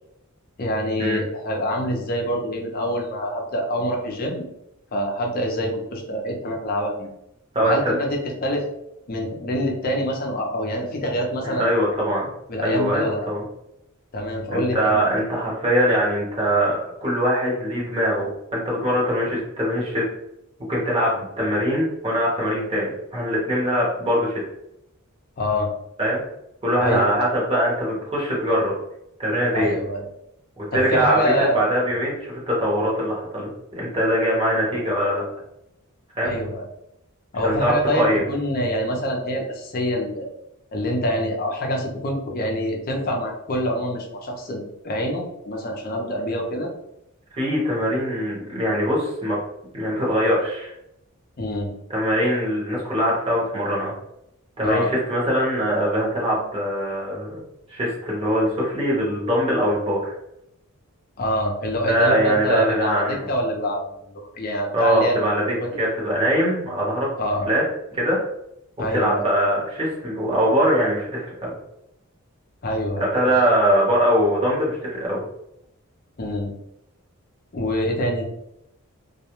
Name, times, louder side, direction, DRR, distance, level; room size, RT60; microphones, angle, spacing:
voice 1, 0.6-4.4 4.9-7.1 7.6-8.6 9.1-11.7 12.5-13.3 14.1-15.1 25.4-25.7 26.8-27.3 29.5-30.0 30.7-31.7 36.2-36.7 37.3-40.3 40.7-46.7 51.4-51.7 54.6-54.9 61.2-65.2 65.6-65.7 67.2-67.5 68.8-69.2 72.6-73.0 76.2-76.5 77.5-78.3, equal, 40° left, 1 dB, 0.5 m, -25 dB
voice 2, 7.5-7.9 11.4-12.3 12.6-13.4 14.5-20.1 20.7-24.3 26.0-26.2 26.6-28.7 29.2-29.8 30.6-33.5 33.8-35.2 36.2-36.3 37.4-38.2 47.3-49.4 49.7-50.7 51.9-53.9 54.6-57.4 57.7-60.1 61.8-63.3 64.7-67.1 67.5-67.6 67.9-68.2 68.9-71.5 73.0-75.2, equal, 25° right, -5 dB, 0.9 m, -22 dB
2.3 x 2.1 x 2.9 m, 0.80 s
head